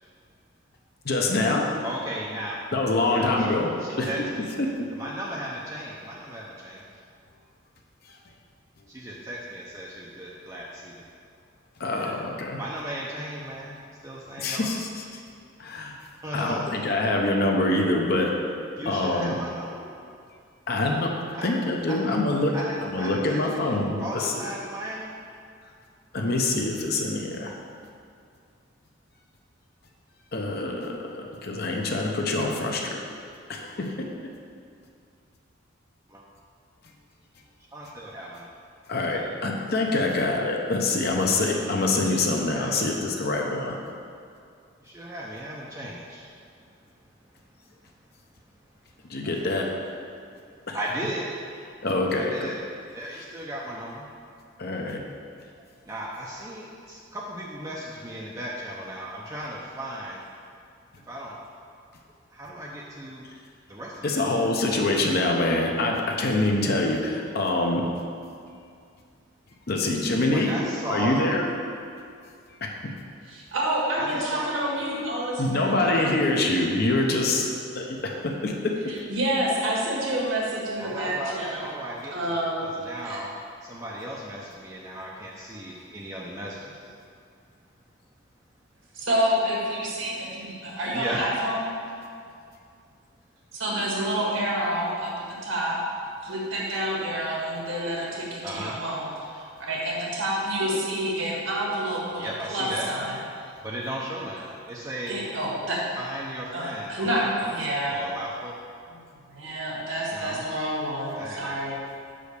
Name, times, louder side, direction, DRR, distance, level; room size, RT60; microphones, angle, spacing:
voice 1, 1.0-1.7 2.7-3.7 4.0-4.1 4.6-4.7 11.8-12.6 14.4-15.2 15.6-16.0 16.3-18.3 18.9-19.4 20.7-21.1 21.4-22.5 22.8-24.4 26.1-27.5 30.3-33.0 33.5-34.1 38.9-43.8 49.1-49.7 50.7-50.8 51.8-52.5 54.6-55.0 64.0-67.8 69.7-70.5 70.9-71.5 72.6-72.7 75.4-78.7, left 2 dB, 50° left, 0 dB, 0.7 m, -25 dB
voice 2, 1.8-2.6 3.0-4.5 4.9-6.8 8.9-11.1 11.8-13.8 14.0-14.7 16.2-16.6 18.8-19.9 21.3-21.5 21.9-22.1 22.5-25.1 36.1-36.2 37.7-38.5 39.1-39.3 41.1-41.8 42.0-42.9 44.8-46.7 47.6-48.0 49.0-49.6 50.1-51.8 52.1-52.6 52.9-54.1 55.6-60.3 61.1-61.4 62.3-63.3 63.7-64.5 70.3-71.3 73.9-74.5 80.8-83.3 83.6-86.9 90.9-91.3 98.4-98.8 102.2-102.9 103.6-105.3 106.0-108.6 110.1-110.4 111.1-111.6, right 1 dB, 15° right, -4 dB, 0.6 m, -36 dB
voice 3, 73.3-76.1 79.1-81.7 82.1-82.7 83.0-83.2 88.9-91.7 93.5-95.1 95.4-95.8 96.2-99.1 99.6-103.2 105.1-105.8 106.5-108.0 108.9-109.0 109.3-111.7, right 1 dB, 70° right, -4 dB, 1.7 m, -28 dB
5.6 x 5.1 x 6.6 m, 2.3 s
head